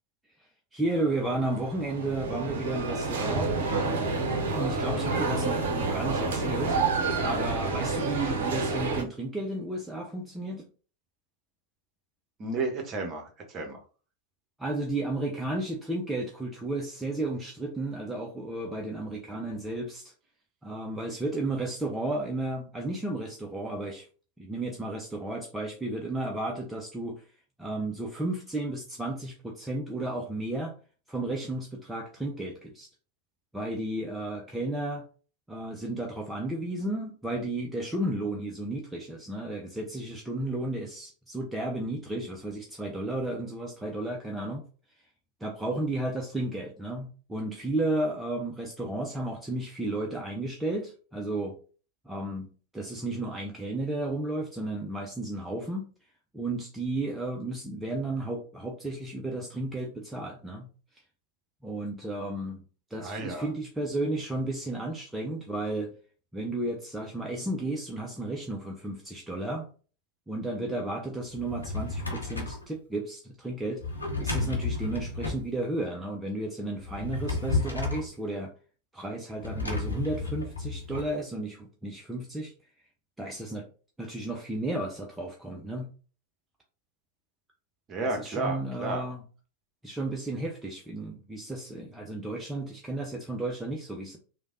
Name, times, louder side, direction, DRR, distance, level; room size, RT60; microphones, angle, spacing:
voice 1, 0.7-3.5 4.5-6.8 7.2-10.7 14.6-20.1 20.6-24.0 24.4-27.3 27.6-30.7 31.1-32.9 33.5-35.1 35.5-44.6 45.4-51.6 52.1-55.8 56.3-60.7 61.6-62.6 62.9-65.9 66.3-69.7 70.3-73.8 74.2-78.5 78.9-82.5 83.2-83.7 84.0-85.9 88.2-89.2 89.8-94.2, right 2 dB, 5° right, 1 dB, 0.4 m, -33 dB
sound 1, 0.8-9.0, right 3 dB, 60° right, 0.6 m, -29 dB
voice 2, 12.4-13.8 63.0-63.5 87.9-89.1, right 3 dB, 30° right, 3 dB, 0.8 m, -32 dB
Drawer open or close, 71.3-72.6 73.8-75.5 76.8-78.1 79.4-81.1, left 3 dB, 80° left, 0.7 m, -32 dB
3.1 x 2.1 x 2.5 m, 0.38 s
figure-of-eight pair, 90°, 0 cm